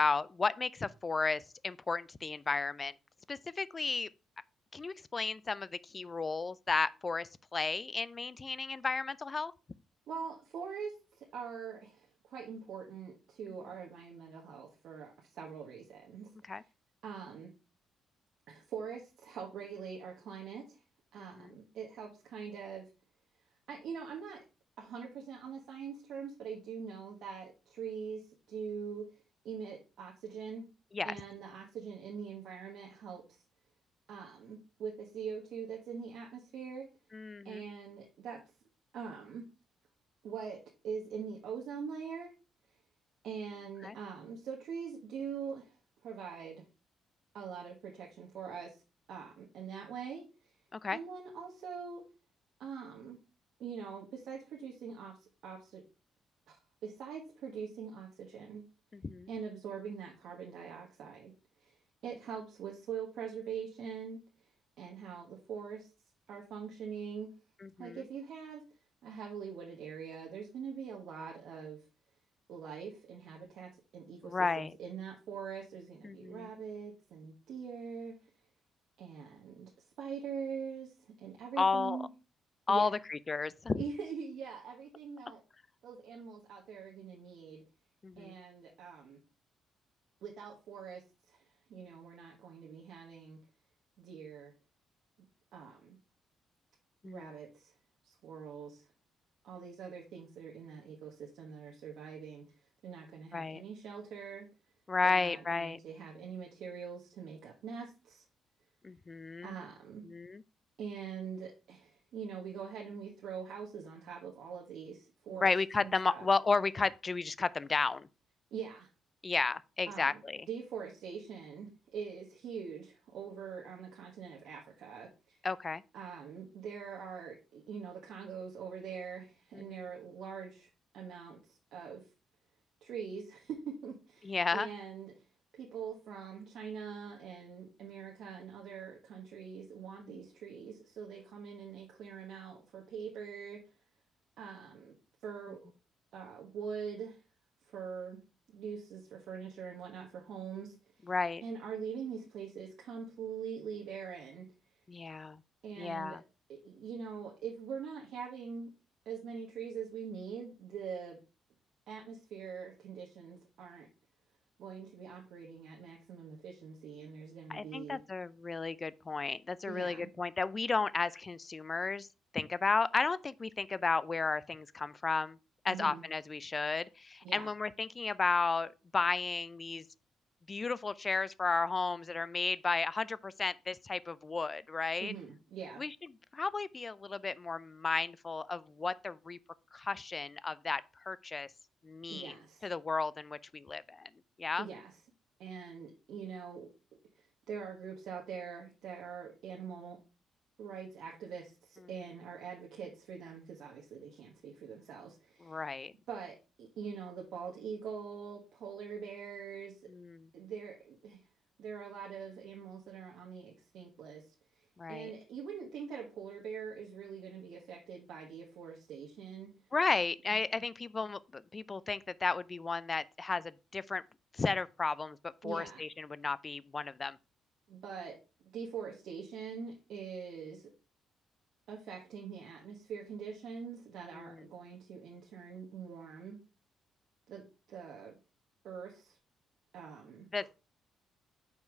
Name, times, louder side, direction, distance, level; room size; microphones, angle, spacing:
voice 1, 0.0-2.9 3.3-4.1 4.7-9.5 16.5-16.6 21.4-21.6 30.9-31.1 37.1-37.6 43.8-43.9 50.7-51.0 59.0-59.3 67.6-68.0 74.2-74.7 76.0-76.5 81.6-82.0 82.7-83.8 88.0-88.3 97.0-97.3 103.3-103.6 104.9-105.8 108.8-109.6 110.1-110.4 115.3-118.1 119.2-120.5 125.4-125.8 129.5-129.9 134.2-134.7 140.0-140.2 151.1-151.4 154.9-155.4 155.8-156.2 167.5-172.1 172.3-175.4 175.6-179.8 180.5-185.1 185.8-185.9 186.3-189.4 189.7-191.5 191.8-192.3 192.6-194.1 194.4-194.7 205.4-205.9 209.9-210.3 214.8-215.1 219.7-224.0 224.3-225.2 225.4-227.2 234.2-234.4 240.3-240.4, left 4 dB, 30° left, 0.4 m, -33 dB
voice 2, 10.1-16.7 17.0-17.5 18.5-20.8 21.1-22.9 23.7-24.4 24.8-28.2 28.5-29.1 29.4-30.7 31.0-33.4 34.1-36.9 37.4-38.4 38.9-39.5 40.2-40.6 40.8-42.3 43.2-45.8 46.0-46.6 47.3-48.8 49.1-50.5 50.9-52.0 52.6-53.2 53.6-55.2 55.4-55.8 56.5-56.6 56.8-58.6 59.3-61.3 61.6-61.8 62.0-64.5 64.8-65.9 66.3-67.3 67.8-68.6 69.0-71.8 72.5-78.2 79.0-79.7 80.0-82.1 82.7-82.9 83.7-85.4 85.8-87.6 88.2-89.2 90.2-91.0 91.3-93.4 94.0-94.5 95.5-96.0 97.0-97.7 98.0-98.9 99.4-102.4 102.8-104.5 105.0-108.2 109.4-110.0 110.8-115.5 115.8-116.3 118.5-118.9 119.9-120.2 120.5-125.4 125.9-130.7 130.9-132.0 132.8-135.2 135.5-143.6 144.4-145.0 145.2-145.7 146.1-147.2 147.6-148.2 148.5-151.1 151.4-154.5 155.6-156.2 156.5-158.7 159.0-161.2 161.9-163.9 164.6-168.0 169.7-170.1 175.7-176.0 177.2-177.5 185.0-185.8 192.1-192.7 194.6-194.9 195.4-196.7 197.1-200.0 200.6-205.7 206.1-209.7 210.3-211.2 211.6-214.2 214.9-219.5 225.4-225.8 227.7-230.7 231.7-236.4 237.3-238.1 238.6-239.2 239.7-240.5, right 6 dB, 75° right, 1.4 m, -43 dB
5.6 x 4.6 x 4.5 m
cardioid pair, 90°, 0 cm